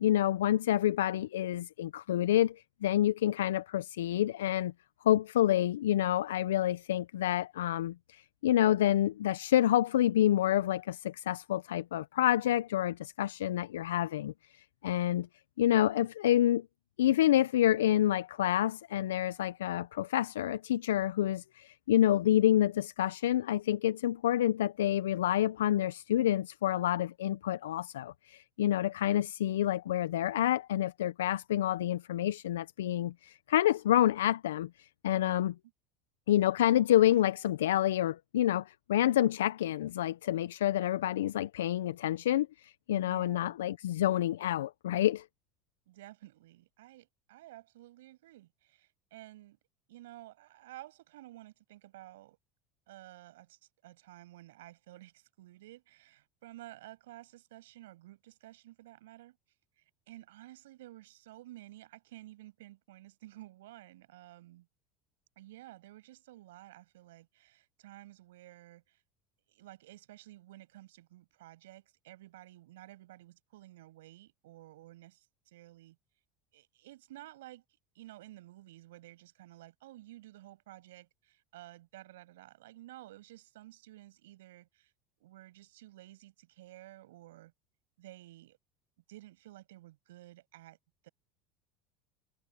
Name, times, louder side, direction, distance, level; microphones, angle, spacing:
voice 1, 0.0-4.7 5.0-15.3 15.6-16.7 17.0-35.5 36.3-45.2, left 12 dB, 90° left, 0.4 m, -28 dB
voice 2, 42.9-43.6 45.9-49.6 49.9-52.4 52.9-59.4 59.8-64.7 65.4-69.0 69.5-76.0 76.5-77.6 77.9-84.9 85.2-87.5 88.0-88.6 89.1-90.8 91.0-91.1, right 16 dB, 85° right, 6.4 m, -53 dB
supercardioid pair, 95°, 0 cm